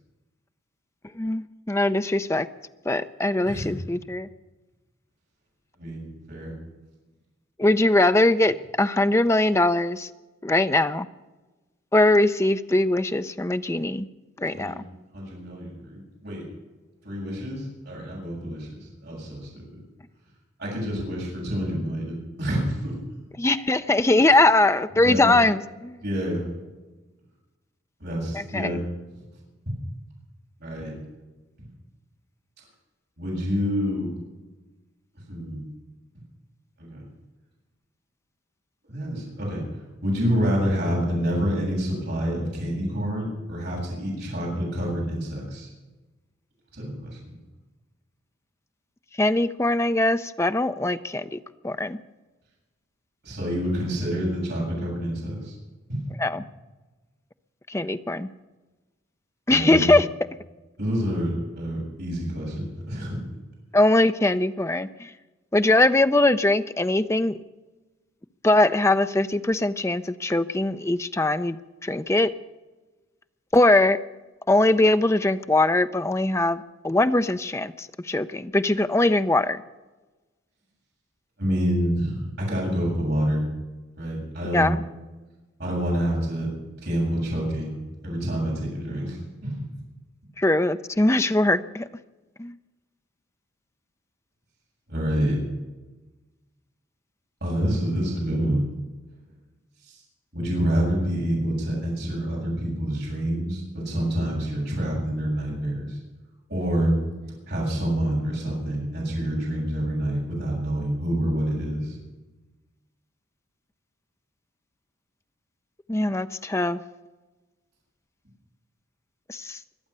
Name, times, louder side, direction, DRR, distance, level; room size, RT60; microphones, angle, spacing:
voice 1, 1.2-2.5 2.9-4.3 7.6-10.1 10.4-11.1 11.9-14.1 14.4-14.7 23.4-26.0 28.3-28.7 49.2-51.4 51.6-52.0 56.2-56.4 57.7-58.3 59.5-60.1 63.7-65.1 65.5-67.4 68.4-71.6 71.8-72.3 73.5-74.0 74.5-79.6 84.5-84.8 90.4-91.9 92.4-92.5 115.9-116.8 119.3-119.6, left 2 dB, 15° left, 11 dB, 0.5 m, -21 dB
voice 2, 5.8-6.5 14.5-14.8 15.1-16.4 17.0-19.8 20.6-23.0 24.2-24.4 25.0-25.3 26.0-26.4 28.0-28.8 29.7-29.8 30.6-30.9 33.2-34.1 35.3-35.6 36.8-37.0 38.9-39.7 40.0-45.7 46.7-47.4 53.2-55.5 55.9-56.0 59.5-59.8 60.8-63.2 81.4-83.4 84.0-84.7 85.6-86.5 86.8-87.8 88.0-89.6 94.9-95.4 97.4-98.6 99.8-100.0 100.3-106.0 106.5-106.9 107.5-112.0, equal, 55° right, -4 dB, 7.6 m, -27 dB
24.0 x 8.6 x 6.8 m, 1.2 s
head